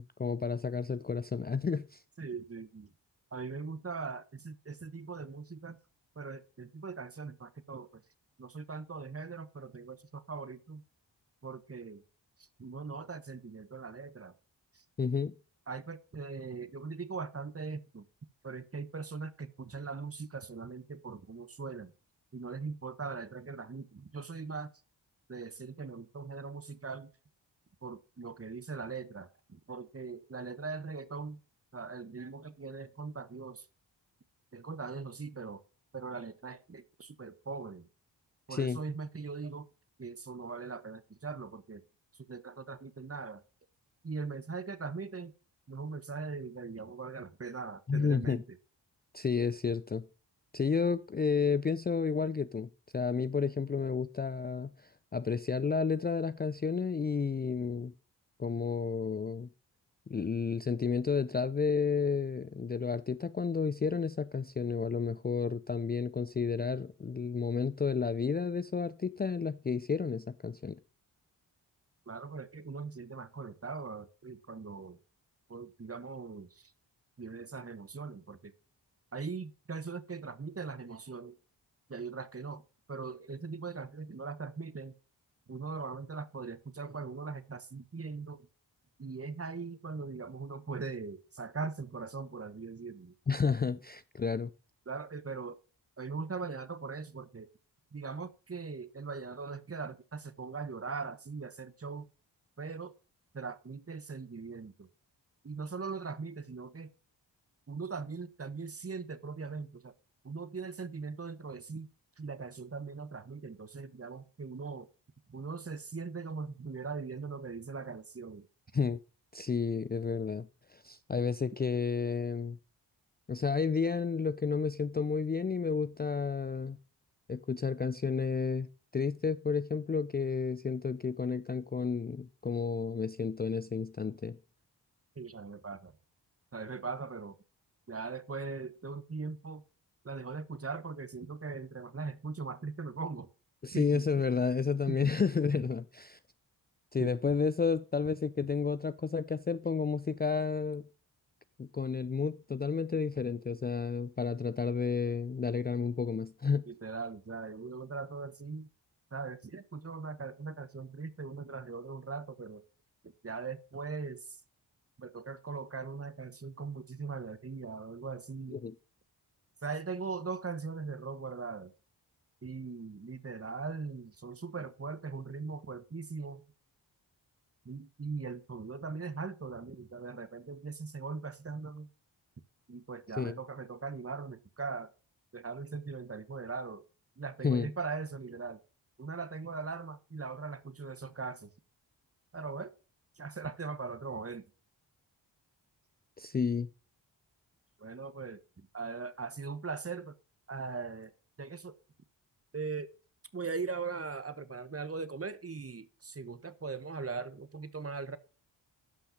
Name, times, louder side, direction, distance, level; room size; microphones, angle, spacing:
voice 1, 0.0-2.0 15.0-15.3 38.5-38.8 47.9-48.4 49.1-50.1 50.5-57.9 58.4-59.5 60.1-70.8 93.3-94.5 118.7-119.0 119.3-122.6 123.3-126.8 127.3-128.7 128.9-134.4 143.6-146.2 146.9-150.9 151.6-156.7 168.5-168.7 183.2-183.4 187.4-187.7 196.2-196.7, left 5 dB, 20° left, 0.4 m, -31 dB
voice 2, 2.2-2.9 3.3-5.8 6.2-8.0 8.4-10.8 11.4-12.0 12.4-14.3 14.7-14.8 15.7-18.1 18.4-21.9 22.3-24.7 25.3-27.1 27.8-31.4 31.7-33.7 34.5-35.6 35.9-37.9 38.5-39.7 40.0-41.8 42.3-43.4 44.0-45.3 45.7-48.4 72.1-75.0 75.5-76.7 77.2-78.5 79.1-81.4 81.9-82.6 82.9-84.9 85.5-88.5 89.0-93.1 94.9-95.6 96.0-97.5 97.9-102.1 102.6-102.9 103.3-104.9 105.4-106.9 107.7-109.9 110.2-111.9 112.2-114.9 115.3-118.5 135.2-135.9 136.5-137.3 137.9-139.6 140.0-143.3 143.7-144.0 144.9-145.0 147.0-147.1 156.7-158.7 159.1-162.6 163.0-164.4 165.0-168.6 169.6-171.7 172.4-176.4 177.6-181.9 182.7-184.9 185.3-186.8 187.2-188.6 189.0-191.5 192.3-192.7 193.2-194.4 197.8-200.1 200.5-201.1 201.4-201.8 202.5-202.9 203.3-208.2, right 4 dB, 30° right, 1.0 m, -40 dB
12.0 x 5.7 x 5.1 m
cardioid pair, 45°, 46 cm